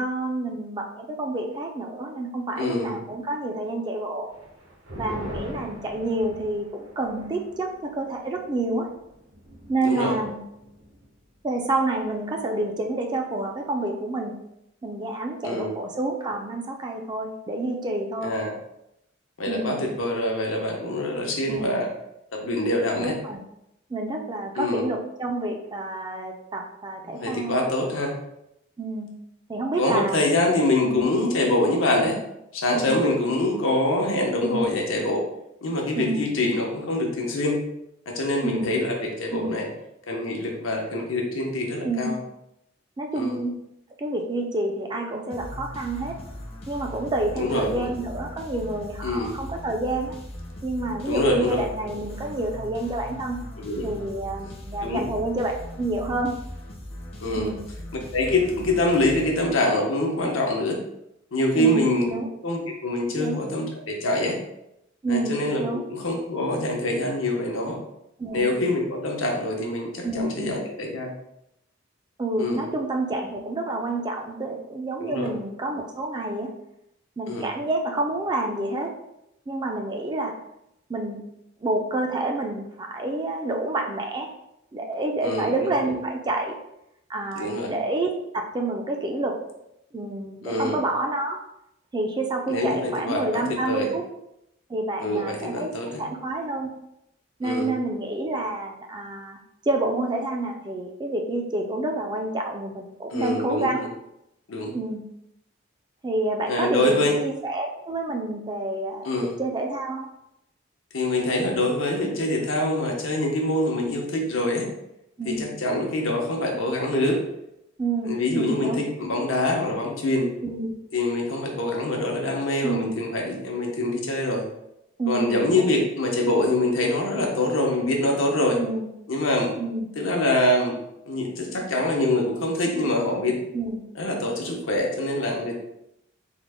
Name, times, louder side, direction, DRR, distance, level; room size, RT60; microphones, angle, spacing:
voice 1, 0.0-4.3 5.0-8.9 9.7-10.4 11.4-14.3 14.8-18.3 19.5-19.8 21.5-21.7 23.0-23.4 23.9-27.6 28.8-29.1 29.5-30.2 30.8-31.1 32.7-33.0 34.4-34.6 36.0-36.6 38.4-38.7 39.3-39.5 41.8-42.1 43.0-43.6 44.0-46.2 46.7-50.2 50.6-53.4 53.8-56.4 57.4-57.6 61.6-62.3 63.2-63.4 65.0-65.8 68.2-68.5 70.0-70.5 72.2-76.5 77.2-78.9 79.5-80.3 80.9-81.2 81.6-84.3 84.7-86.5 87.1-89.4 89.9-91.4 91.9-94.0 94.7-96.7 97.4-99.4 99.6-103.9 104.7-105.0 106.0-110.1 115.2-115.5 117.8-118.8 120.4-120.7 122.6-122.9 125.0-125.7 128.6-128.9 129.6-129.9 133.5-133.8, right 2 dB, 20° right, 2 dB, 0.3 m, -28 dB
voice 2, 2.6-2.9 9.8-10.2 15.4-15.7 18.2-18.5 19.4-21.9 22.3-23.1 24.6-24.8 27.1-28.2 29.8-32.2 32.5-35.2 35.6-37.6 38.1-39.7 40.1-42.2 43.1-43.4 47.4-47.9 49.0-49.4 51.1-51.6 53.6-53.9 54.8-55.0 57.2-57.5 58.1-60.8 61.3-62.1 62.4-64.4 65.1-67.8 68.3-71.1 72.4-72.6 75.0-75.3 77.3-77.5 85.2-85.9 87.3-87.7 90.4-90.7 92.5-93.9 95.0-96.0 97.4-97.7 103.1-103.8 104.5-104.7 106.5-107.2 109.0-109.3 110.9-114.7 115.3-117.2 118.0-120.3 120.9-124.4 125.1-128.6 129.1-129.6 130.0-130.8 131.1-133.4 134.0-135.6, left 1 dB, 85° left, 0 dB, 0.8 m, -25 dB
sound 1, 4.3-11.2 11.5-11.6 12.0-12.5, equal, 80° right, 1.0 m, -42 dB
sound 2, 45.3-59.9, left 1 dB, 30° left, 0.5 m, -39 dB
3.7 x 2.1 x 3.4 m, 0.82 s
head